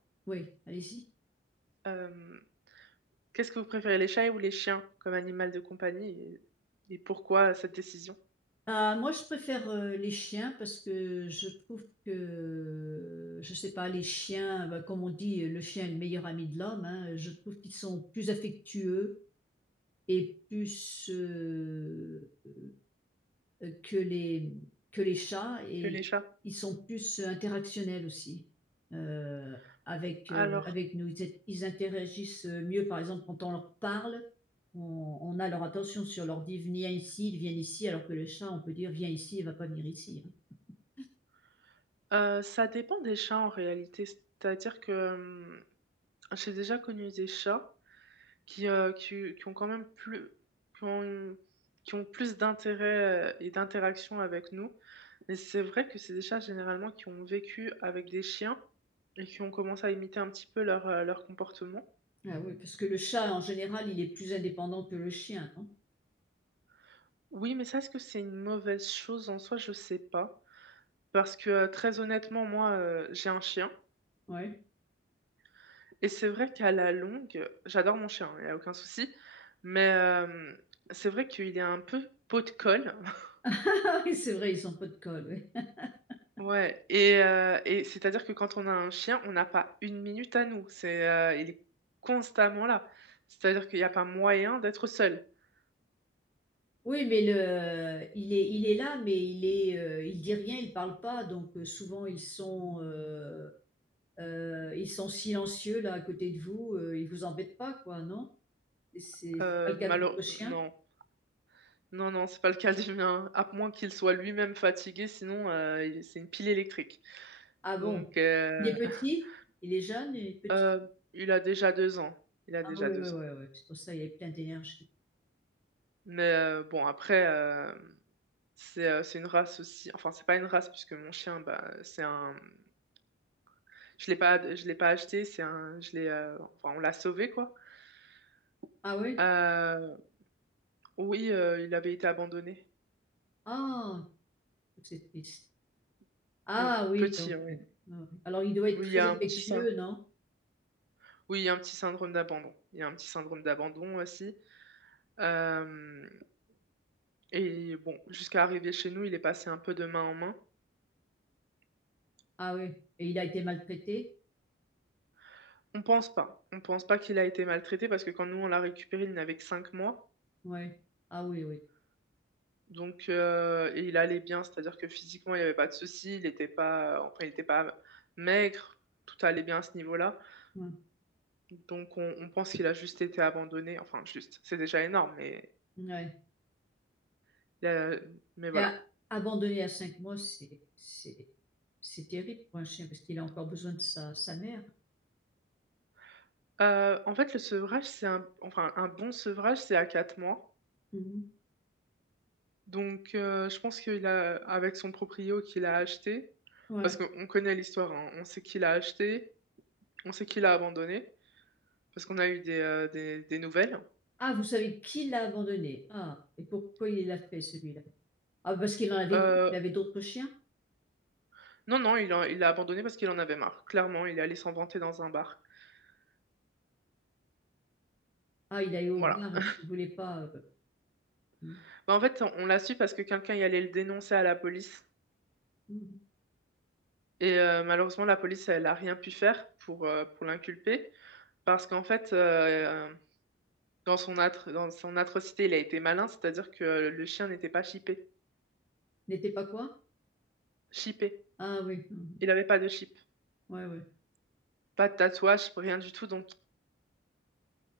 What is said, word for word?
Oui, allez-y. Hem, qu'est-ce que vous préférez, les chats ou les chiens comme animal de compagnie et et pourquoi cette décision? Ah, moi, je préfère, heu, les chiens parce que je trouve que, je sais pas, les chiens, bah, comme on dit, le chien est le meilleur ami de l'homme, hein. Je trouve qu'ils sont plus affectueux et plus, heu heu, que les que les chats Que les et chats? ils sont plus interactionnels aussi, heu, avec, heu, Alors avec nous. Ils ét ils interagissent, mieux, par exemple, quand on leur parle, on on a leur attention sur leur dit: «Viens ici», ils viennent ici, alors que le chat, on peut dire: «Viens ici», il va pas venir ici, hein. Heu, ça dépend des chats en réalité, c'est-à-dire que, hem, j'ai déjà connu des chats qui, heu, qui qui ont quand même plus qui ont une qui ont plus d'intérêt, heu et d'interaction avec nous. Mais c'est vrai que c'est des chats généralement qui ont vécu avec des chiens et qui ont commencé à imiter un petit peu leur, heu, leur comportement. Ah oui, parce que le chat, en général, il est plus indépendant que le chien, non? Oui, mais ça, est-ce que c'est une mauvaise chose en soi? Je sais pas. Parce que, heu, très honnêtement, moi, heu, j'ai un chien Ouais. et c'est vrai qu'à la longue j'adore mon chien, il y a aucun souci, mais hem, c'est vrai qu'il est un peu pot de colle. Oui, c'est vrai, ils sont pot de colle, oui. Ouais et heu et c'est-à-dire que quand on a un chien, on n'a pas une minute à nous. C'est, heu, il est constamment là. C'est-à-dire qu'il y a pas moyen d'être seul. Oui, mais le il est il est là, mais il est, heu, il dit rien, il parle pas, donc heu, souvent ils sont, heu heu, ils sont silencieux là à côté de vous, heu, ils vous embêtent pas quoi, non? Et c'est c'est pas Heu, le cas de votre malo chien? non. Non, non, c'est pas le cas du mien, à moins qu'il soit lui-même fatigué, sinon, heu, il c'est une pile électrique. Ah bon? Donc Il est heu, petit? Il est jeune? Il est petit? heu, il a déjà deux ans. Il a Ah déjà ouais, ouais, deux ans. ouais, ouais, c'est pour ça, il est plein d'énergie. Mais heu, bon après, hem, c'est, heu, c'est une race aussi enfin c'est pas une race puisque mon chien, bah, c'est un, mmh, je l'ai pas ad je l'ai pas acheté, c'est un je l'ai, heu, enfin on l'a sauvé quoi. Ah oui? Heu, oui, heu, il avait été abandonné. Ah! C'est triste. Mmh, Ah oui, petit, donc oui. heu, ah oui. Alors il doit être Oui, il y très a un petit syn affectueux, non? oui, il y a un petit syndrome d'abandon. Il y a un petit syndrome d'abandon aussi. Hem et bon, jusqu'à arriver chez nous, il est passé un peu de main en main. Ah oui et il a été maltraité? On pense pas. On pense pas qu'il a été maltraité parce que quand nous on l'a récupéré, il n'avait que cinq mois. Ouais. Ah oui, oui. Donc heu et il allait bien, c'est-à-dire que physiquement, il y avait pas de souci, il était pas enfin, il était pas maigre, tout allait bien à ce niveau-là. Mmh. Donc on on pense qu'il a juste été abandonné, enfin juste, c'est déjà énorme, mais Ouais. heu, mais Et a voilà. abandonné à cinq mois, c'est c'est c'est terrible pour un chien parce qu'il a encore besoin de sa sa mère. Heu, en fait, le sevrage, c'est un enfin un bon sevrage, c'est à quatre mois. Mmh mh. Donc heu, je pense qu'il a avec son proprio qu'il a acheté, parce Ouais. qu'on connaît l'histoire, hein, on sait qui l'a acheté, on sait qui l'a abandonné, parce qu'on a eu des, heu, des des nouvelles. Ah, vous savez qui l'a abandonné? Ah et pourquoi il l'a fait celui-là? Ah parce qu'il en avait d'autres? Il Heu, avait d'autres chiens? non, non, il a il l'a abandonné parce qu'il en avait marre. Clairement, il est allé s'en vanter dans un bar. Ah, il est allé au Voilà. bar parce qu'il voulait pas, heu mmh. Bah, en fait, on on l'a su parce que quelqu'un est allé le dénoncer à la police Mmh mh. et heu, malheureusement, la police, elle a rien pu faire pour, heu, pour l'inculper parce qu'en fait, heu, dans son atr dans son atrocité, il a été malin, c'est-à-dire que le chien n'était pas chippé. N'était pas quoi? Chippé. Ah oui. Mmh mh. Il avait pas de chip. Ouais, ouais. Pas de tatouage, rien du tout, donc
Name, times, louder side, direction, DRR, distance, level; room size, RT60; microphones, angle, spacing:
voice 1, 0.3-1.0 8.7-19.1 20.1-20.2 20.5-22.2 22.4-22.7 23.6-24.6 24.9-26.0 26.4-28.4 28.9-29.6 29.9-34.2 34.7-40.2 41.0-41.1 62.2-65.7 74.3-74.5 83.4-85.9 96.8-103.5 104.2-108.2 108.9-110.5 117.6-118.0 118.6-119.2 119.6-120.3 122.6-124.7 138.8-139.2 143.5-144.0 144.9-145.4 146.5-147.3 147.9-150.0 162.4-162.7 163.0-164.0 170.4-170.7 171.1-171.6 180.6-180.7 185.8-186.1 188.5-188.7 189.1-190.3 190.8-191.0 191.8-194.6 200.9-201.2 206.7-206.9 214.2-216.1 216.5-217.7 218.4-219.2 219.5-220.3 228.5-230.3 231.4-231.6 235.7-235.9 249.1-249.7 251.4-252.1 253.5-253.8, equal, 10° left, 3 dB, 1.2 m, -35 dB
voice 2, 1.8-2.4 3.3-6.4 6.9-8.1 25.8-26.2 30.3-30.7 42.1-44.1 44.4-45.6 46.3-47.6 48.5-50.3 50.8-51.4 51.9-58.6 59.2-61.8 67.3-70.3 70.6-70.7 71.1-73.7 76.0-80.6 80.9-83.3 86.4-91.5 92.0-93.1 93.4-95.2 109.4-110.2 110.4-110.7 111.9-117.4 117.8-118.9 120.5-120.9 121.1-122.1 122.5-123.1 126.1-127.7 128.6-132.4 133.8-137.5 139.2-140.0 141.0-142.6 146.6-146.7 147.1-147.6 148.8-149.6 151.3-154.3 155.2-156.1 157.3-160.3 165.2-166.3 166.5-170.0 172.7-178.7 179.2-180.4 181.5-185.4 187.6-188.7 196.0-196.1 196.6-200.4 202.7-206.2 206.8-209.2 210.0-211.0 212.0-213.8 219.1-219.5 221.4-225.3 229.0-229.6 231.6-234.8 237.2-243.0 243.9-248.0 250.7-251.1 252.2-252.9 254.8-256.3, right 4 dB, 60° right, 15 dB, 0.7 m, -31 dB
19.0 x 9.0 x 3.6 m, 0.35 s
head